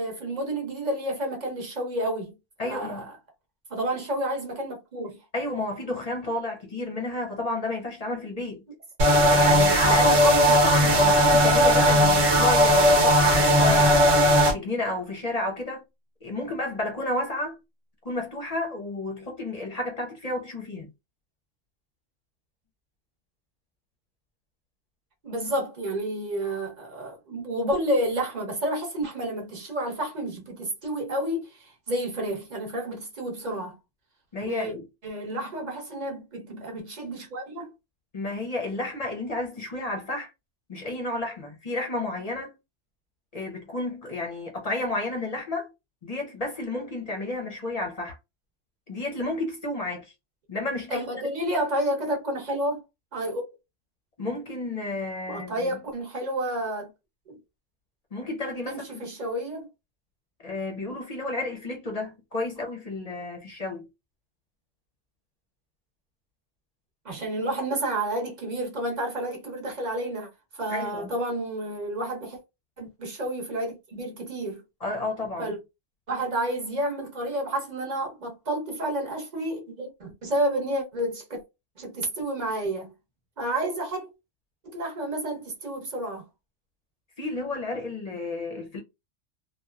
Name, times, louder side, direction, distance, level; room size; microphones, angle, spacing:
voice 1, 0.0-2.3 2.6-3.2 3.7-5.2 25.2-33.8 34.4-34.7 35.0-37.7 50.9-52.8 53.1-53.4 55.3-56.9 57.3-57.4 58.6-59.7 67.0-70.3 70.5-72.4 72.8-74.6 75.4-75.6 76.1-81.4 81.8-82.9 83.4-84.1 84.6-86.2, right 1 dB, 40° right, 1.0 m, -30 dB
voice 2, 2.6-3.1 5.3-8.6 9.3-14.2 14.5-15.8 16.2-17.6 18.0-20.9 34.3-34.9 38.1-40.3 40.7-42.5 43.3-45.7 46.0-48.2 48.9-50.1 50.5-51.1 54.2-55.8 58.1-59.0 60.4-63.9 70.7-71.1 74.8-75.6 87.2-88.8, left 2 dB, 40° left, 0.6 m, -31 dB
sound 1, 9.0-14.5, equal, 75° right, 1.2 m, -18 dB
2.9 x 2.1 x 2.3 m
omnidirectional pair, 1.2 m